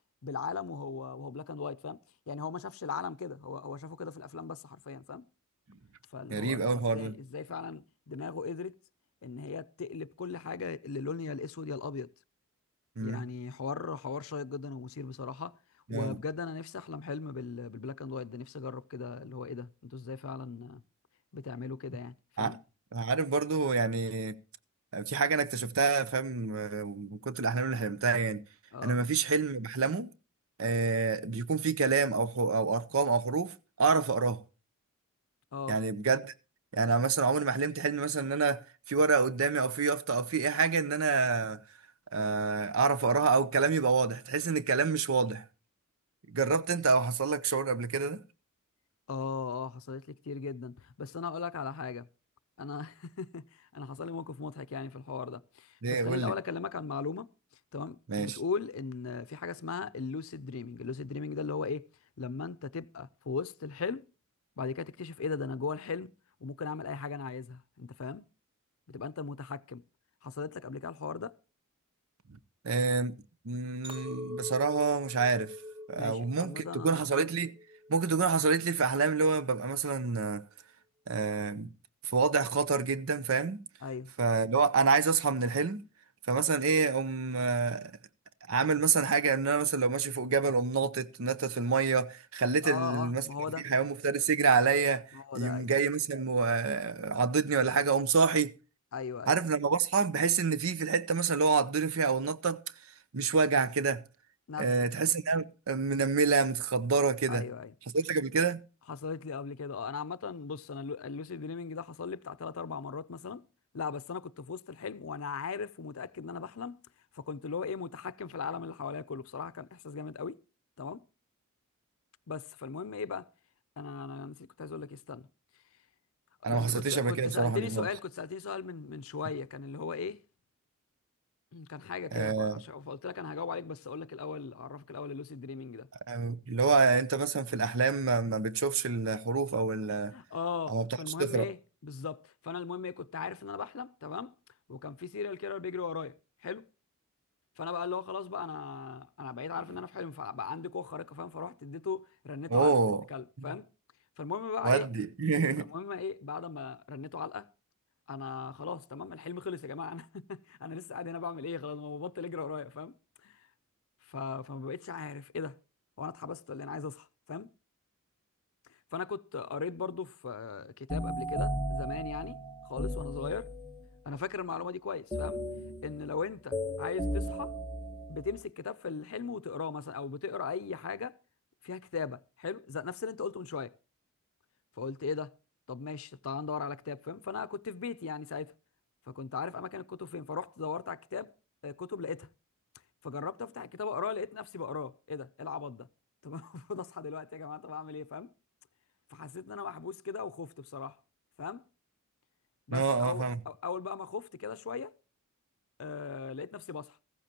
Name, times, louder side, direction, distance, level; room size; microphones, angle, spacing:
voice 1, 0.2-2.0 2.3-5.2 6.1-8.8 9.2-12.1 13.0-15.6 15.9-20.8 21.3-22.6 28.7-29.0 35.5-35.8 49.1-52.1 52.6-57.3 57.7-61.9 62.2-64.0 64.6-66.1 66.4-68.3 68.9-69.8 70.2-71.3 76.0-77.1 83.8-84.1 92.6-93.7 95.1-95.7 98.9-99.4 104.5-104.9 107.3-107.7 108.9-113.5 113.7-116.8 117.1-120.4 120.8-121.0 122.3-123.3 123.8-125.3 126.4-130.2 131.5-135.9 140.1-144.3 144.7-146.2 146.4-146.7 147.6-153.7 154.2-154.9 155.6-157.5 158.1-162.9 163.2-163.4 164.1-165.6 166.0-167.5 168.9-172.4 172.6-173.5 174.1-175.4 175.8-177.5 178.1-181.2 181.6-183.7 184.8-185.3 185.7-188.5 189.1-191.3 191.6-192.3 193.0-195.9 196.2-198.3 199.1-201.0 201.4-201.6 202.7-204.9 205.8-207.0, left 5 dB, 75° left, 0.5 m, -38 dB
voice 2, 6.3-7.1 13.0-13.2 15.9-16.2 22.4-22.5 22.9-24.4 24.9-28.4 28.8-30.1 30.6-34.4 35.7-36.3 36.7-38.6 38.9-41.6 42.1-45.4 46.3-48.2 55.8-56.3 58.1-58.4 72.6-73.2 73.4-75.5 75.9-77.5 77.9-80.4 81.1-81.7 82.1-83.6 84.2-85.8 86.3-87.9 88.5-93.2 93.6-95.0 95.3-98.5 99.3-102.6 103.1-104.0 104.6-107.4 107.9-108.6 126.4-127.9 132.1-132.6 136.1-140.1 140.7-140.9 141.2-141.5 152.5-153.0 154.6-155.7 202.7-203.4, right 4 dB, 75° right, 0.7 m, -27 dB
Chink clink, 73.8-78.2 78.6-79.1, left 1 dB, 25° right, 1.5 m, -45 dB
sound 1, 170.9-173.9 175.1-178.4, equal, 5° left, 1.1 m, -36 dB
15.0 x 14.5 x 2.8 m
head